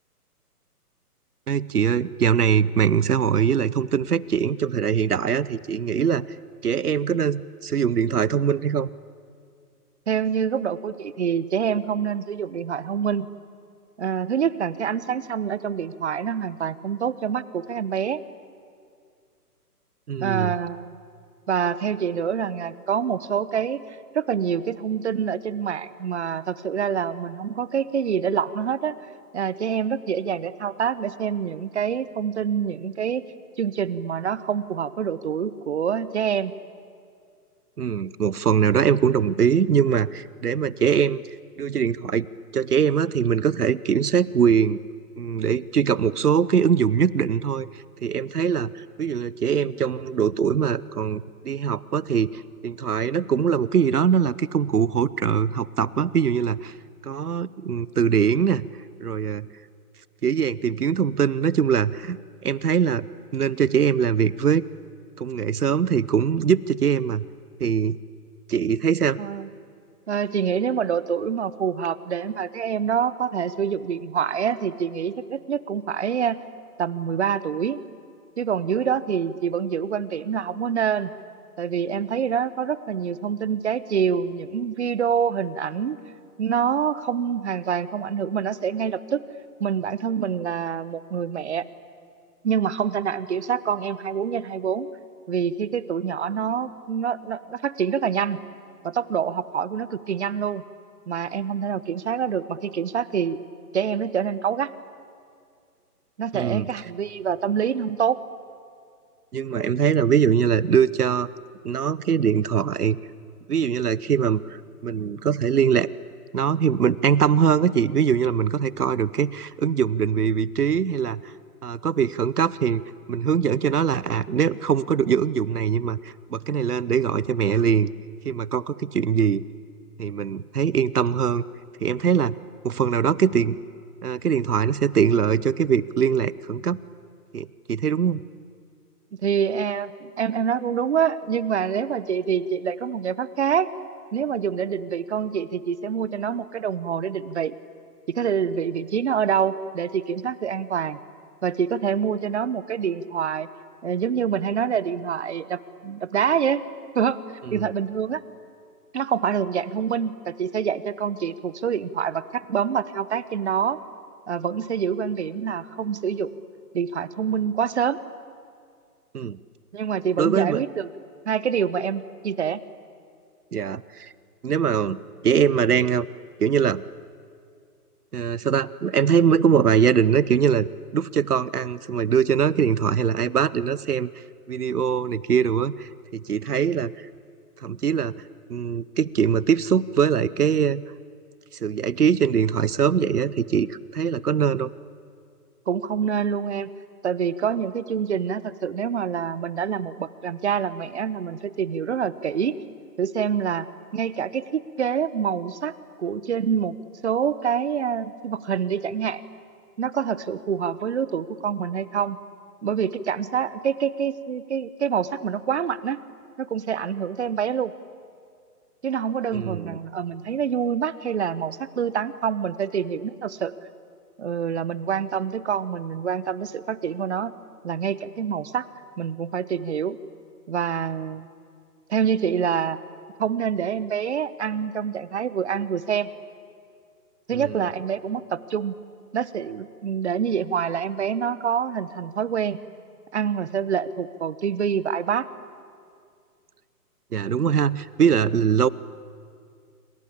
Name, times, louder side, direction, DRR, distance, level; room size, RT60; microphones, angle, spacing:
voice 1, 1.5-6.2 6.6-8.9 20.1-20.6 37.8-41.2 41.6-42.3 42.5-44.8 45.2-47.7 48.0-56.7 57.0-58.6 59.0-59.5 60.2-62.2 62.4-63.1 63.3-64.6 65.2-67.3 67.6-68.0 68.5-69.2 106.3-106.7 109.3-111.3 111.6-113.0 113.5-115.9 116.3-121.2 121.6-122.8 123.1-127.9 128.2-129.4 130.0-131.4 131.8-132.4 132.6-133.6 134.0-136.8 137.3-138.2 157.5-157.7 169.1-169.4 170.2-170.6 173.5-174.1 174.4-175.0 175.2-176.1 176.4-176.8 178.1-184.1 184.5-187.1 187.6-188.1 188.5-190.8 191.6-194.7 219.3-219.8 237.3-237.6 247.1-248.7, right 7 dB, 70° right, 20 dB, 1.0 m, -22 dB
voice 2, 10.1-13.3 14.0-18.2 20.2-21.0 21.5-23.8 24.1-29.0 29.3-33.2 33.6-36.5 69.2-69.5 70.1-76.4 76.8-77.8 78.4-81.1 81.6-86.0 86.4-89.2 89.6-91.6 92.4-94.9 95.3-98.4 98.8-100.6 101.1-103.4 103.7-104.7 106.2-108.2 139.2-143.7 144.1-147.5 148.1-151.0 151.4-153.5 153.8-156.6 156.9-157.2 157.5-158.2 158.9-163.8 164.3-166.3 166.7-168.0 169.7-170.9 171.3-172.6 195.7-196.7 197.0-202.5 203.0-203.7 203.9-205.7 206.0-206.8 207.0-209.2 209.8-212.2 212.6-216.0 216.4-217.7 218.8-223.5 224.2-227.3 227.6-228.7 229.0-230.0 230.5-231.3 231.9-232.8 233.2-236.1 237.3-238.8 239.1-242.6 243.1-245.3, right 8 dB, 45° right, 17 dB, 1.0 m, -26 dB
27.5 x 25.5 x 8.6 m, 2.3 s
figure-of-eight pair, 145°, 47 cm